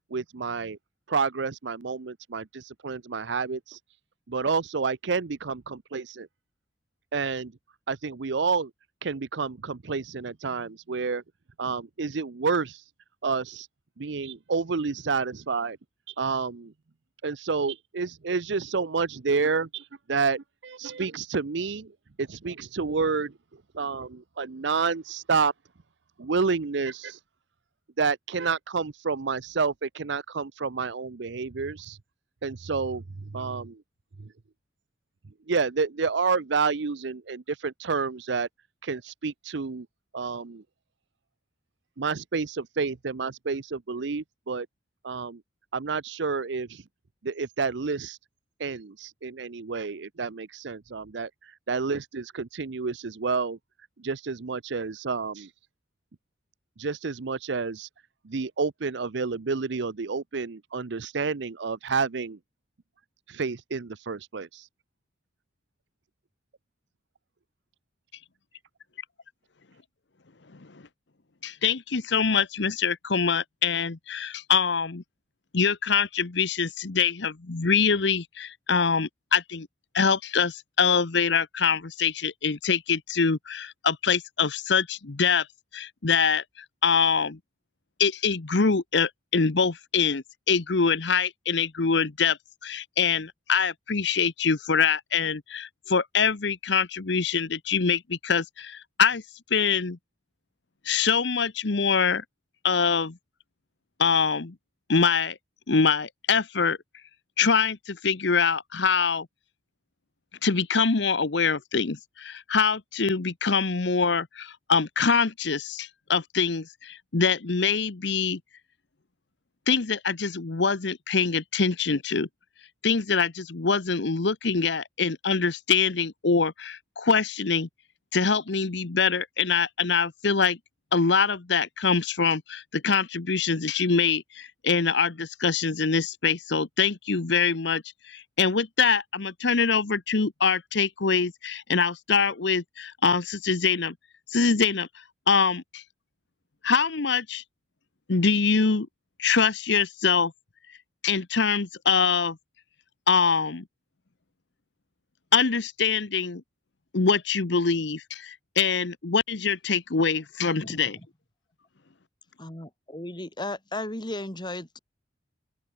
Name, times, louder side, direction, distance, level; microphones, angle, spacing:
voice 1, 0.1-0.8 1.1-3.8 4.3-6.3 7.1-7.6 7.9-8.7 9.0-11.2 11.6-12.8 13.2-13.7 14.0-15.8 16.2-16.7 17.2-25.5 26.2-27.2 28.0-32.0 32.4-33.8 34.2-34.3 35.3-38.5 38.8-39.9 40.1-40.6 42.0-44.7 45.0-45.4 45.7-46.8 47.2-48.2 48.6-53.6 54.0-55.5 56.8-57.9 58.2-62.4 63.3-64.7, right 4 dB, 70° right, 0.6 m, -29 dB
voice 2, 71.4-75.0 75.5-79.7 79.9-85.5 85.7-86.4 86.8-87.4 88.0-92.4 92.6-99.2 99.5-100.0 100.9-102.2 102.6-103.2 104.0-104.5 104.9-105.3 105.7-106.8 107.4-109.3 110.4-118.4 119.7-122.3 122.8-127.7 128.1-130.6 130.9-143.9 144.3-144.9 145.3-145.8 146.6-147.4 148.1-148.9 149.2-150.3 151.0-152.4 153.1-153.6 155.3-156.4 156.9-161.0, left 5 dB, 70° left, 1.0 m, -24 dB
voice 3, 160.6-161.1 162.4-164.8, left 1 dB, 25° left, 3.4 m, -35 dB
head